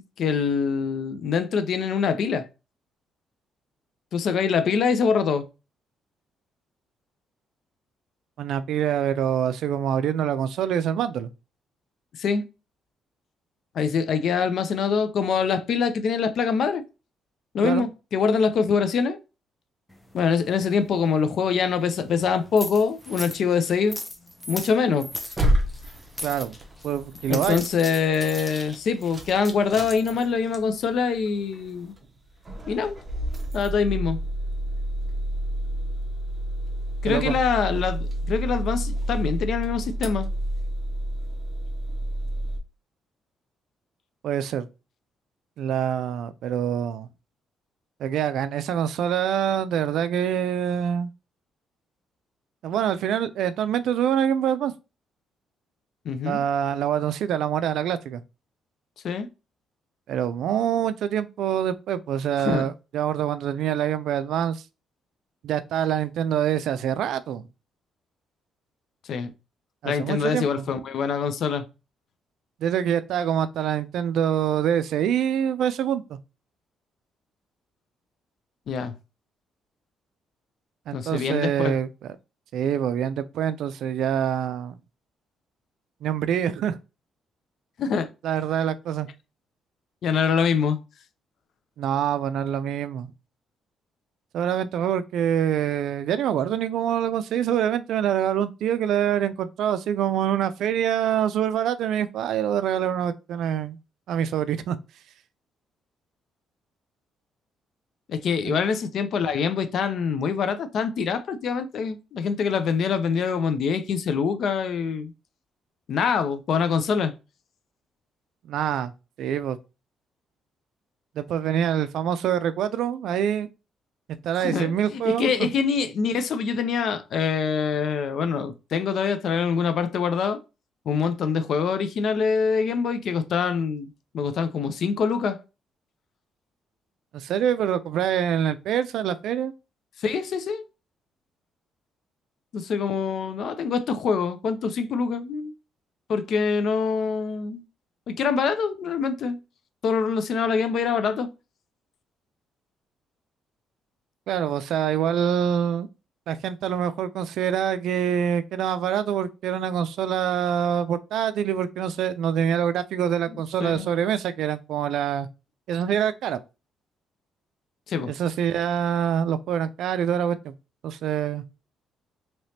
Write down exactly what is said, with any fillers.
que el... dentro tienen una pila. Tú sacáis la pila y se borra todo. Una pila, pero así como abriendo la consola y desarmándolo. Sí. Ahí, se, ahí queda almacenado como las pilas que tienen las placas madre. Lo claro. mismo, que guardan las configuraciones. Bueno, en ese, en ese tiempo, como los juegos ya no pesa, pesaban poco, un archivo de save, mucho menos. Claro. Pues, entonces, sí, pues quedaban guardados ahí nomás en la misma consola y... Y no, estaba todo ahí mismo. Creo que la, la creo que la Advance también tenía el mismo sistema. Puede ser. La, pero se queda acá en esa consola, de verdad que bueno, al final actualmente tuve una Game Boy Advance. Uh-huh. La, la guatoncita, la morada, la clásica. Sí. Pero mucho tiempo después, pues, o sea, sí. Yo acuerdo cuando tenía la Game Boy Advance. Ya estaba la Nintendo D S hace rato. Sí. La Nintendo D S igual fue muy buena consola. Desde que ya estaba como hasta la Nintendo D S I por ese punto. Ya. Yeah. Entonces, entonces, bien después. Claro, sí, pues bien después, entonces ya... Ni un brillo. La verdad de las cosas. Ya no era lo mismo. No, pues no es lo mismo. Seguramente fue porque ya ni me acuerdo ni cómo lo conseguí. Seguramente me la regaló un tío que la había encontrado así como en una feria súper barata y me dijo, ay, le voy a regalar una cuestión a, a mi sobrino. Es que igual en ese tiempo las Game Boy estaban muy baratas, estaban tiradas prácticamente. La gente que las vendía las vendía como en diez, quince lucas y nada, pues, para una consola. Nada, sí, pues. Después venía el famoso R cuatro, ahí estará de seis mil juegos. Es que, es que ni, ni eso, yo tenía, eh, bueno, tengo todavía hasta en alguna parte guardado un montón de juegos originales de Game Boy que costaban, me costaban como cinco lucas. ¿En serio? ¿Pero lo compré en el Persa, en la feria? Sí, sí, sí. Entonces como, no, tengo estos juegos, ¿cuántos? cinco lucas. Porque no... Es que eran baratos, realmente. Todo lo relacionado a la Game Boy era barato. Claro, o sea, igual la gente a lo mejor consideraba que, que era más barato porque era una consola portátil y porque no se, no tenía los gráficos de las consolas sí. de sobremesa, que eran como la... Eso sí era cara. Sí, pues. Eso sí, ya los juegos eran caros y toda la cuestión. Entonces,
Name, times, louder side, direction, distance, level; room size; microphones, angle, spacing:
voice 1, 0.2-2.5 4.1-5.5 12.2-12.4 13.7-16.8 17.5-19.2 20.1-24.0 24.5-25.1 27.3-31.9 32.7-33.0 33.5-34.2 37.0-40.3 56.1-56.4 59.0-59.3 62.4-62.7 69.0-69.3 69.8-71.7 78.7-78.9 80.9-81.8 87.8-88.1 90.0-90.8 108.1-115.1 115.9-117.1 124.4-130.4 130.9-135.4 140.0-140.6 142.5-145.5 146.1-147.6 148.1-149.4 149.8-151.3 163.3-163.9 167.9-168.1, left 6 dB, 65° left, 0.5 m, -24 dB
voice 2, 8.4-11.3 17.6-17.8 26.2-26.6 26.8-27.6 37.1-37.4 44.2-44.7 45.6-47.1 48.0-51.1 52.6-54.7 56.2-58.2 60.1-64.6 65.4-67.5 69.8-70.7 72.6-76.2 80.9-81.9 82.5-84.8 86.0-86.8 88.2-89.1 91.8-93.1 94.3-103.8 104.1-104.8 108.4-108.5 118.5-118.9 119.2-119.6 121.2-123.5 124.1-125.5 137.1-139.5 154.3-155.9 156.3-165.3 165.7-166.4 168.1-170.5 170.8-171.4, right 9 dB, 80° right, 0.3 m, -25 dB
sound 1, 19.9-31.9, left 1 dB, 10° left, 0.7 m, -40 dB
sound 2, 25.1-27.7 28.1-28.5 28.7-30.6 30.9-31.0 31.3-31.4 32.0-32.2 32.5-42.6, right 1 dB, 25° right, 0.8 m, -29 dB
3.2 x 2.9 x 2.7 m
cardioid pair, 90°, 0 cm